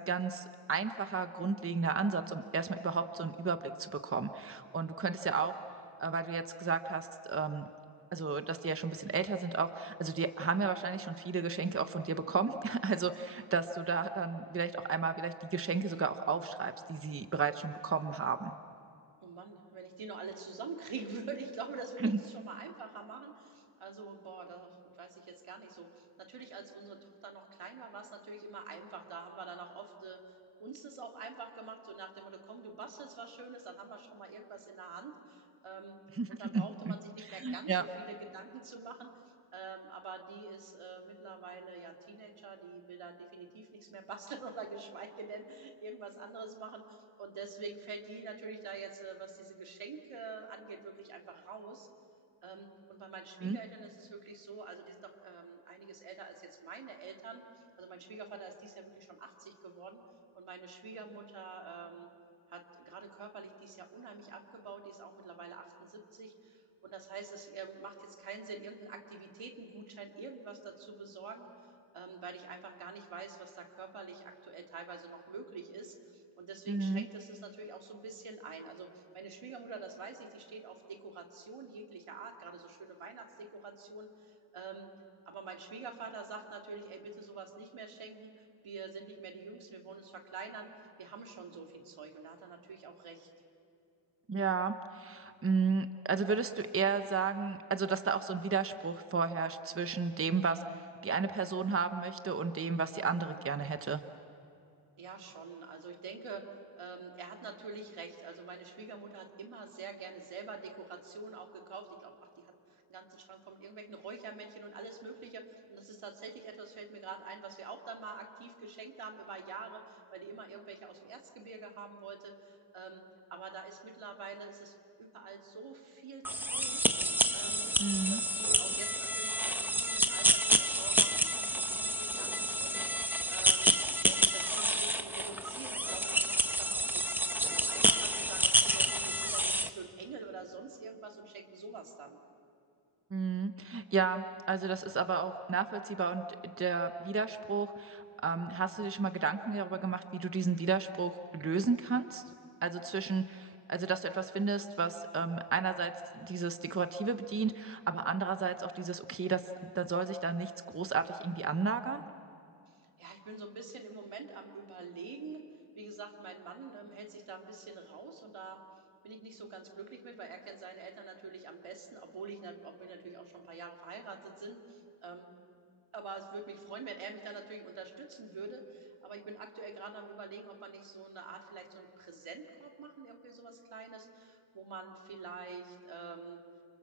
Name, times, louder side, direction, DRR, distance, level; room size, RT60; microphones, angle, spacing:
voice 1, 0.1-5.5 6.0-7.6 8.1-18.5 22.0-22.2 36.2-36.3 36.5-36.9 37.3-37.8 53.4-53.6 76.7-77.0 94.3-100.6 101.0-104.0 127.8-128.2 143.1-152.2 152.6-162.0, right 5 dB, 25° right, 9 dB, 0.9 m, -33 dB
voice 2, 19.2-30.2 30.6-36.0 36.3-39.2 39.5-51.9 52.4-57.4 57.8-60.0 60.3-62.1 62.5-84.9 85.3-93.3 105.0-106.5 106.8-123.0 123.3-126.9 127.3-127.7 128.1-132.8 133.3-137.1 137.5-142.2 162.7-165.5 165.8-168.6 169.0-175.3 175.9-186.4, right 4 dB, 85° right, 3 dB, 2.7 m, -46 dB
sound 1, 126.2-139.7, right 1 dB, 5° right, 0.8 m, -29 dB
29.5 x 25.5 x 7.4 m, 2.6 s
wide cardioid pair, 130°, 49 cm